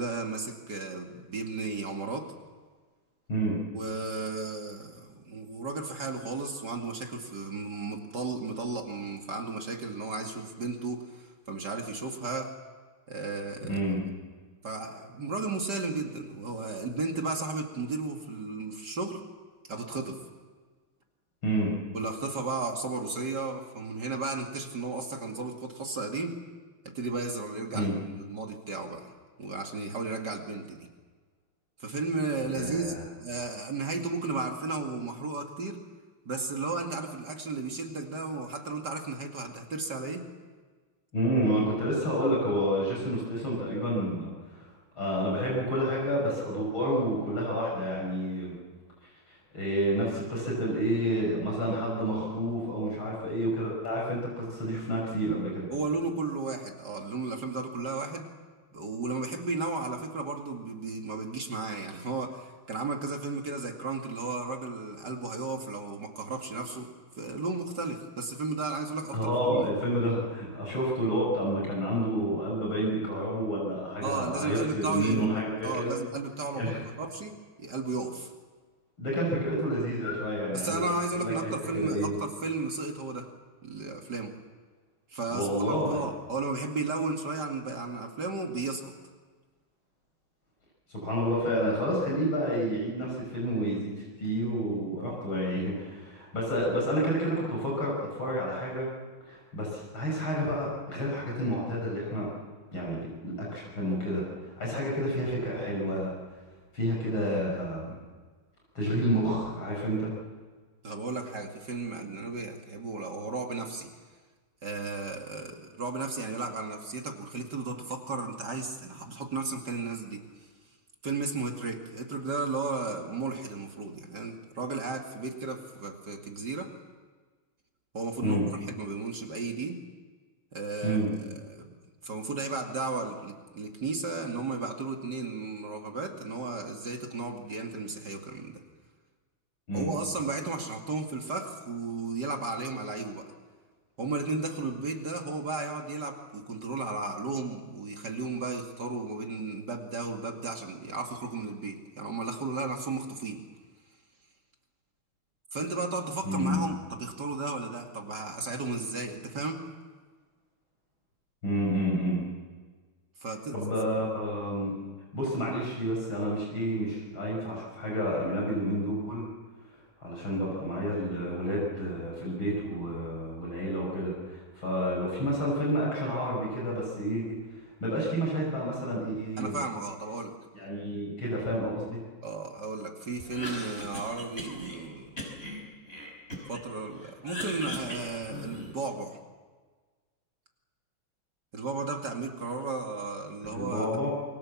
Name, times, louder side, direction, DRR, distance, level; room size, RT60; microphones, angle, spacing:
voice 1, 0.0-2.3 3.7-12.5 13.1-13.8 14.6-19.2 19.7-20.2 21.9-26.4 26.8-29.1 29.4-30.9 31.8-35.8 36.3-40.2 55.7-58.3 58.7-69.7 74.0-75.3 75.6-78.3 80.5-83.3 83.6-84.4 85.1-89.0 110.8-113.9 114.6-120.2 121.0-126.7 127.9-129.8 130.5-131.0 131.3-131.7 132.0-138.6 139.7-143.3 144.0-153.4 155.5-159.7 163.2-163.6 179.4-180.4 182.2-185.2 186.5-189.2 191.5-193.9, right 3 dB, 50° right, 3 dB, 2.8 m, -34 dB
voice 2, 13.7-14.0 21.4-21.8 27.7-28.0 32.6-33.0 41.1-44.7 45.0-48.6 49.3-55.7 69.1-75.9 76.6-76.8 79.0-80.8 81.1-81.3 81.7-82.2 85.3-86.1 90.9-93.9 94.2-98.9 99.3-102.3 102.7-106.1 106.7-107.9 108.8-110.1 128.2-128.5 130.8-131.1 139.7-139.9 156.3-156.6 161.4-162.2 163.5-164.7 165.1-169.3 170.0-177.4 177.8-179.6 180.5-182.0 193.5-194.1, equal, 65° left, -2 dB, 7.0 m, -29 dB
Cough, 183.2-184.8 185.2-186.6 187.0-188.9, left 1 dB, 25° left, 5.9 m, -39 dB
29.5 x 22.5 x 7.3 m, 1.4 s
omnidirectional pair, 2.4 m